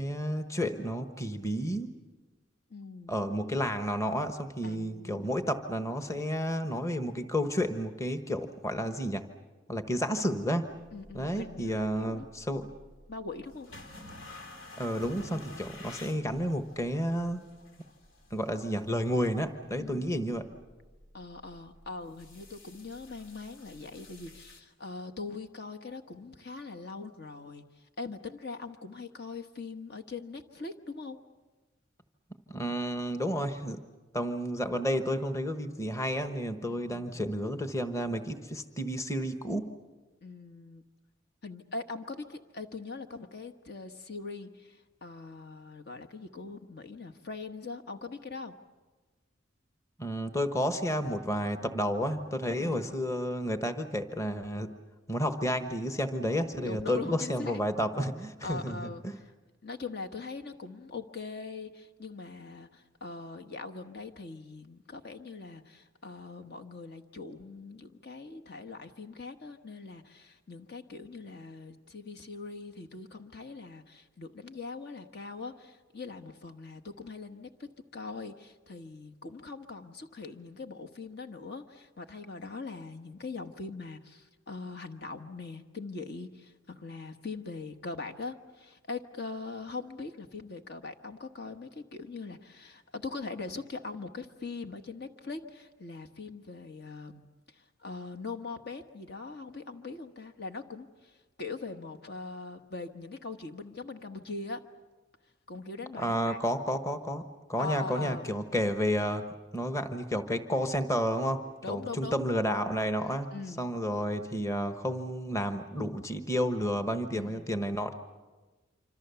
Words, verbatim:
chuyện nó kỳ bí Ừm. ở một cái làng nào đó á, xong thì, kiểu, mỗi tập là nó sẽ nói về một cái câu chuyện, một cái, kiểu, gọi là gì nhỉ? Gọi là cái giả sử á. Ừm, ừm, Đấy, cái thì, ờ, giống sau ma quỷ, đúng hông? Ờ, đúng, xong thì, kiểu, nó sẽ gắn với một cái, a, gọi là gì nhỉ? Lời nguyền á. Đấy, tôi nghĩ là như vậy. Ờ, ờ, ờ, hình như tôi cũng nhớ mang máng là vậy, tại vì, ờ, tôi coi cái đó cũng khá là lâu rồi. Ê, mà tính ra ông cũng hay coi phim ở trên Netflix, đúng hông? Ừm, đúng rồi, tầm dạo gần đây tôi không thấy có phim gì hay á, nên là tôi đang chuyển hướng tôi xem ra mấy cái s ti vi series cũ. Ừm, hình ê, ông có biết cái ê, tôi nhớ là có một cái, ờ, series, ờ, gọi là cái gì của Mỹ nè, Friends á, ông có biết cái đó hông? Ừm, tôi có xem một vài tập đầu á, tôi thấy hồi xưa người ta cứ kể là muốn học tiếng Anh thì cứ xem phim đấy á, cho nên là Đúng, đúng, tôi cũng đúng, có chính xem một xác. vài tập. Ờ, ờ, nói chung là tôi thấy nó cũng ok, nhưng mà ờ, dạo gần đây thì có vẻ như là ờ, mọi người lại chuộng những cái thể loại phim khác á, nên là những cái kiểu như là ti vi series thì tôi không thấy là được đánh giá quá là cao á. Với lại một phần là tôi cũng hay lên Netflix tôi coi thì cũng không còn xuất hiện những cái bộ phim đó nữa, mà thay vào đó là những cái dòng phim mà ờ, hành động nè, kinh dị, hoặc là phim về cờ bạc á. Ê, cơ- không biết là phim về cờ bạc ông có coi mấy cái kiểu như là ờ, tôi có thể đề xuất cho ông một cái phim ở trên Netflix là phim về ờ, ờ, No More Bet gì đó, không biết ông biết không ta, là nó cũng kiểu về một ờ, về những cái câu chuyện bên giống bên Campuchia á, cũng kiểu đánh bạc đánh Ờ, bạc. có có có có có Ờ, nha, ờ, có nha, ờ, kiểu kể về ờ, nói bạn như kiểu cái call center đúng không? đúng, Kiểu đúng, trung đúng. tâm lừa đảo này nọ á. Ừ. Xong rồi thì ờ, không làm đủ chỉ tiêu lừa bao nhiêu tiền bao nhiêu tiền này nọ.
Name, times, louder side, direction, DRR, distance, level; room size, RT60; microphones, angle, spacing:
voice 1, 0.0-1.9 3.1-9.2 9.7-10.7 11.1-12.7 14.8-17.5 18.3-20.5 32.5-33.8 34.1-39.7 50.0-54.7 55.1-59.2 106.0-109.3 109.5-113.3 113.6-117.9, equal, 15° left, 8 dB, 1.2 m, -31 dB
voice 2, 2.7-3.1 4.6-5.6 10.9-12.3 13.1-13.7 19.8-20.5 21.1-27.6 28.0-31.2 36.7-37.3 40.2-40.8 41.4-48.5 52.6-53.0 56.6-57.7 58.4-59.2 59.6-97.2 97.5-104.6 105.5-106.4 107.6-108.3 111.6-112.2 113.3-113.6 117.1-117.5, left 3 dB, 60° left, 7 dB, 1.2 m, -42 dB
sound 1, 10.7-24.6, left 2 dB, 85° left, 2.7 m, -51 dB
26.5 x 26.0 x 7.0 m, 1.2 s
head